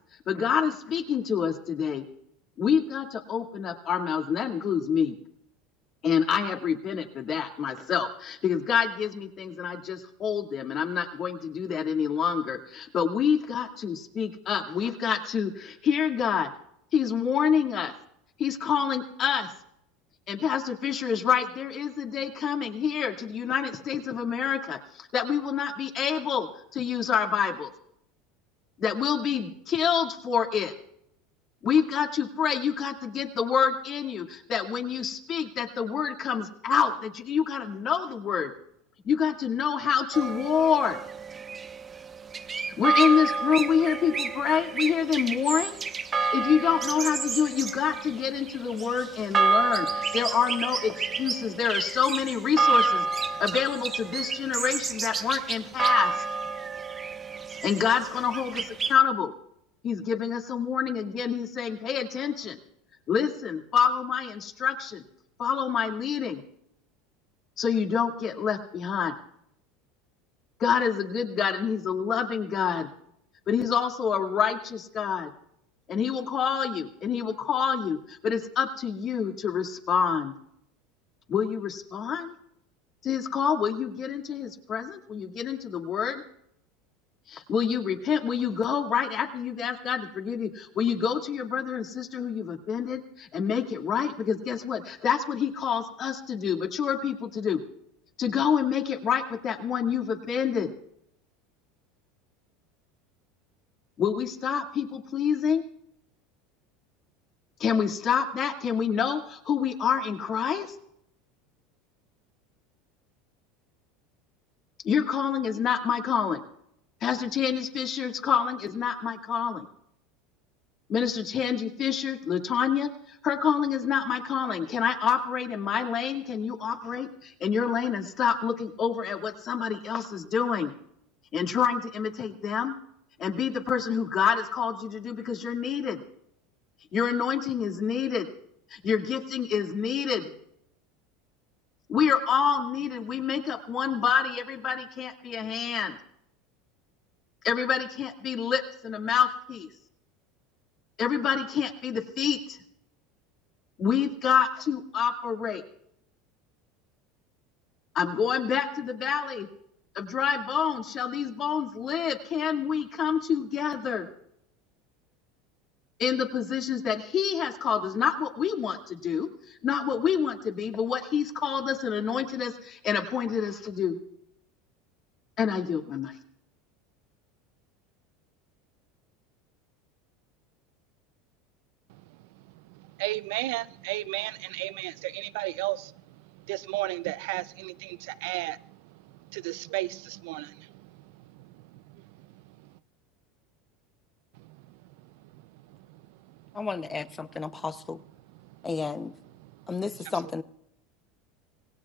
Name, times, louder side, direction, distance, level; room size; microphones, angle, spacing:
voice 1, 0.3-2.0 2.6-5.2 6.0-16.5 16.9-17.9 18.4-19.5 20.3-27.7 28.8-30.7 31.6-38.5 39.0-41.0 42.8-45.8 46.3-53.1 53.4-56.2 57.6-59.3 59.8-62.6 63.1-65.0 65.4-66.4 67.6-69.2 70.6-72.9 73.5-75.3 75.9-80.3 81.3-82.3 83.0-86.2 87.3-97.6 98.2-100.7 104.0-105.6 107.6-110.7 114.8-116.4 117.0-119.7 120.9-130.7 131.3-132.7 133.2-136.0 136.9-138.3 138.7-140.3 141.9-146.0 147.4-149.7 151.0-152.6 153.8-155.6 157.9-159.5 159.9-164.1 166.0-174.0 175.4-176.1, left 7 dB, 40° left, 2.3 m, -27 dB
sound 1, 40.1-58.9, right 4 dB, 25° right, 1.0 m, -29 dB
voice 2, 183.0-185.9 186.5-188.6 189.3-190.7, right 18 dB, 75° right, 0.5 m, -33 dB
voice 3, 196.5-198.0 198.6-199.1 199.7-200.4, left 4 dB, 20° left, 0.8 m, -33 dB
26.0 x 18.0 x 2.4 m
supercardioid pair, 110°, 0 cm